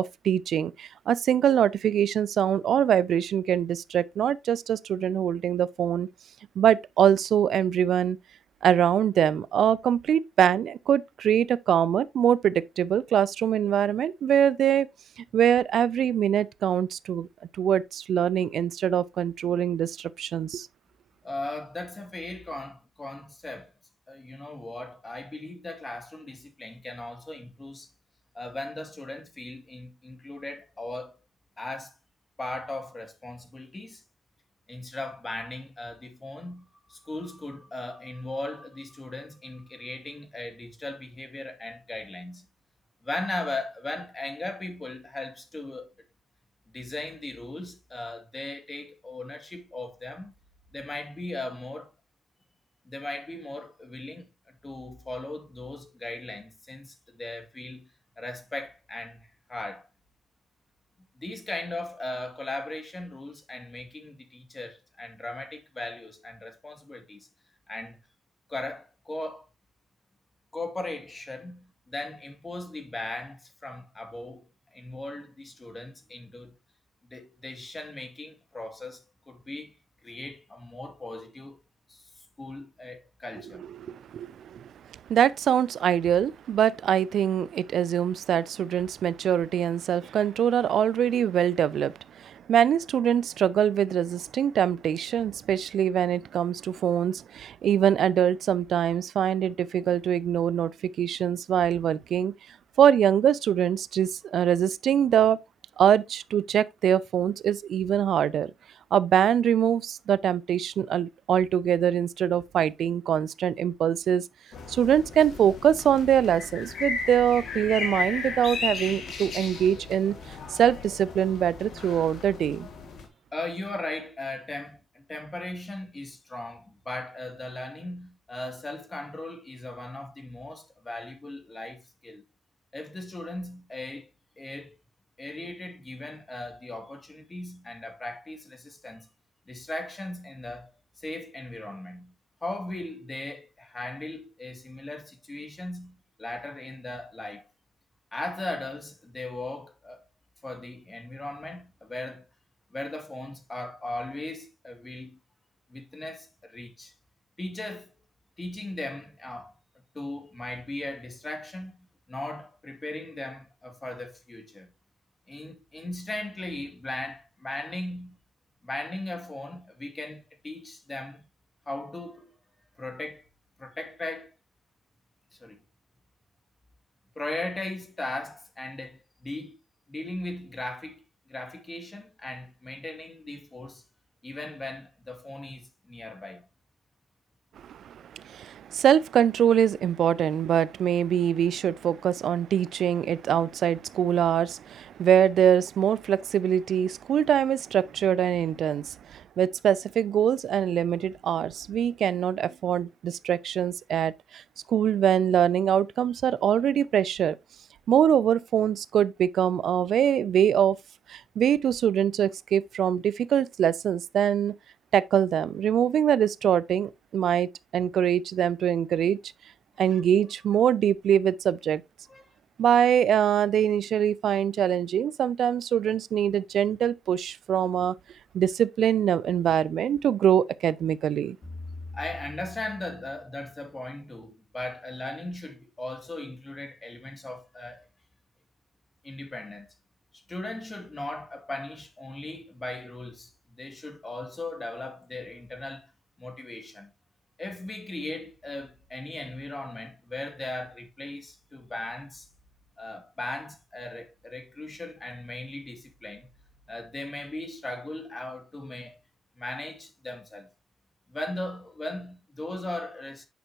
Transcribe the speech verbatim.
of teaching. A single notification sound or vibration can distract not just a student holding the phone, but also everyone around them. A complete ban could create a calmer, more predictable classroom environment where they where every minute counts to, towards learning instead of controlling disruptions. Uh, that's a fair con- concept. Uh, you know what? I believe the classroom discipline can also improve uh, when the students feel in- included or as part of responsibilities. Instead of banning uh, the phone, schools could uh, involve the students in creating a digital behavior and guidelines. Whenever, when younger people helps to design the rules, uh, they take ownership of them. They might be a more they might be more willing to follow those guidelines since they feel respect and heart. These kind of uh, collaboration rules and making the teachers and dramatic values and responsibilities and cor- co- cooperation then impose the bans from above involved the students into the decision making process could be create a more positive school uh, culture. That sounds ideal, but I think it assumes that students' maturity and self control are already well developed. Many students struggle with resisting temptation, especially when it comes to phones. Even adults sometimes find it difficult to ignore notifications while working. For younger students, dis- uh, resisting the urge to check their phones is even harder. A ban removes the temptation al- altogether instead of fighting constant impulses. Students can focus on their lessons with their clear mind without having to engage in self discipline better throughout the day. Uh, you are right. Uh, tem- temperation is strong, but uh, the learning uh, self control is uh, one of the most valuable life skill. If the students a- a- aerated given uh, the opportunities and uh, practice resistance distractions in the safe environment, how will they handle a similar situations later in the life? As the adults, they work uh, for the environment where where the phones are always uh, will witness reach. Teachers teaching them uh, to might be a distraction, not preparing them uh, for the future. In instantly bland, banning banning a phone, we can teach them how to protect protect sorry prioritize tasks and de- dealing with graphic graphication and maintaining the force even when the phone is nearby. Self control is important, but maybe we should focus on teaching it outside school hours where there's more flexibility. School time is structured and intense with specific goals and limited hours. We cannot afford distractions at school when learning outcomes are already pressure. Moreover, phones could become a way, way of way to students to escape from difficult lessons than tackle them. Removing the distorting might encourage them to encourage engage more deeply with subjects. By uh, they initially find challenging, sometimes students need a gentle push from a disciplined environment to grow academically. I understand that uh, that's the point too, but uh, learning should also include elements of uh, independence. Students should not uh, punish only by rules. They should also develop their internal motivation. If we create uh, any environment where they are replaced to bans, uh, bans uh, re- recruitment and mainly discipline, uh, they may be struggle out to ma- manage themselves. When the when those are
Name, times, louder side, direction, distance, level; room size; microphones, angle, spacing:
voice 1, 0.0-6.1 6.6-8.2 8.6-14.9 15.2-17.3 17.6-20.7 83.8-84.7 85.1-100.7 101.0-102.3 102.8-105.4 105.8-108.5 108.9-114.2 114.7-122.7 187.6-204.4 204.7-207.4 207.9-210.8 211.1-214.5 214.9-219.2 219.8-221.8 222.6-227.9 228.3-231.4, right 9 dB, 75° right, 0.4 m, -24 dB
voice 2, 21.2-23.7 24.1-27.9 28.3-31.2 31.6-31.9 32.4-34.0 34.7-42.5 43.0-45.9 46.7-50.3 50.7-51.9 52.8-57.9 58.2-59.9 61.2-67.2 67.7-68.0 68.5-69.5 70.5-74.4 74.7-76.5 77.1-79.0 79.3-79.7 80.0-81.6 81.9-82.0 82.4-83.6 123.3-132.2 132.7-134.1 134.4-134.8 135.2-139.1 139.5-140.7 141.0-142.1 142.4-147.5 148.1-150.0 150.4-152.2 152.7-155.2 155.7-156.9 157.4-157.9 158.4-159.5 159.9-161.7 162.1-164.7 165.3-168.2 168.6-171.2 171.7-172.3 172.8-173.2 173.6-174.3 175.4-175.6 177.2-179.5 179.9-181.0 181.3-183.8 184.2-186.4 219.8-220.0 222.1-222.2 231.9-237.9 239.0-239.7 240.3-243.3 243.6-245.9 246.2-246.9 247.4-252.3 252.8-256.3 256.7-259.0 259.4-260.5 261.1-263.3, left 2 dB, 25° left, 2.4 m, -38 dB
sound 1, 114.5-123.1, left 4 dB, 65° left, 2.2 m, -35 dB
sound 2, 231.4-233.8, left 2 dB, 45° left, 5.2 m, -43 dB
9.2 x 5.6 x 2.9 m
cardioid pair, 80°, 0 cm